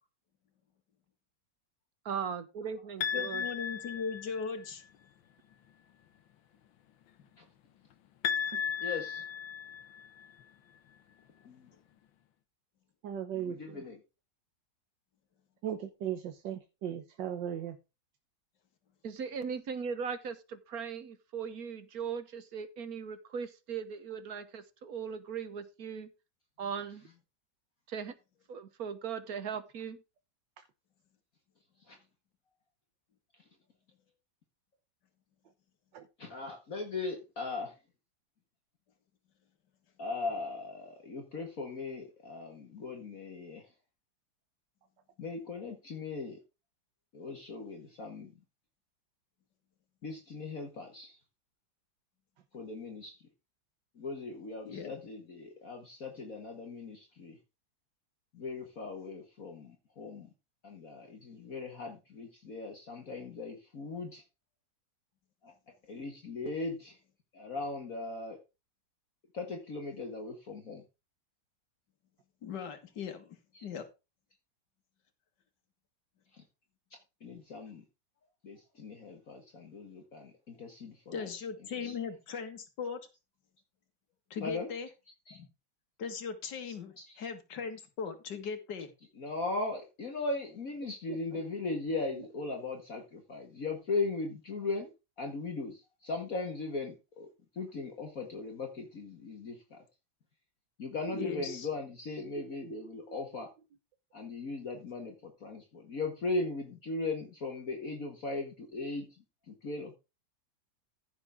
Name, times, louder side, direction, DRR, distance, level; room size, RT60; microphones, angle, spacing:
voice 1, 2.0-3.5 19.0-26.1 26.6-27.0 27.9-28.1 28.5-30.0, right 6 dB, 55° right, 12 dB, 1.5 m, -38 dB
sound 1, 3.0-4.7 8.2-10.3, left 7 dB, 85° left, 1.7 m, -35 dB
voice 2, 3.1-4.8 11.7-11.8 54.6-55.0 72.4-73.3 73.6-73.9 81.1-83.1 84.3-84.9 85.3-85.5 86.0-88.9 101.1-101.7, left 6 dB, 65° left, 6 dB, 2.3 m, -38 dB
voice 3, 8.8-9.3 11.4-11.7 13.3-14.0 26.6-27.1 31.8-32.0 36.2-37.7 40.0-43.7 45.2-46.4 47.1-48.3 50.0-51.2 52.5-53.1 54.0-57.4 58.3-60.3 60.6-64.2 65.4-65.5 65.9-67.0 67.3-68.4 69.3-70.8 73.5-73.7 76.3-76.4 76.9-77.8 78.4-82.0 84.4-84.7 85.3-85.4 86.6-87.3 89.1-94.9 95.2-97.3 97.5-99.8 100.8-103.5 104.1-109.9, left 3 dB, 45° left, 2 dB, 2.1 m, -39 dB
voice 4, 13.0-13.8 15.6-17.8 35.9-36.1 91.1-91.4 101.1-101.2 102.4-102.8, right 9 dB, 70° right, 8 dB, 1.7 m, -38 dB
15.0 x 7.0 x 3.6 m, 0.28 s
omnidirectional pair, 2.0 m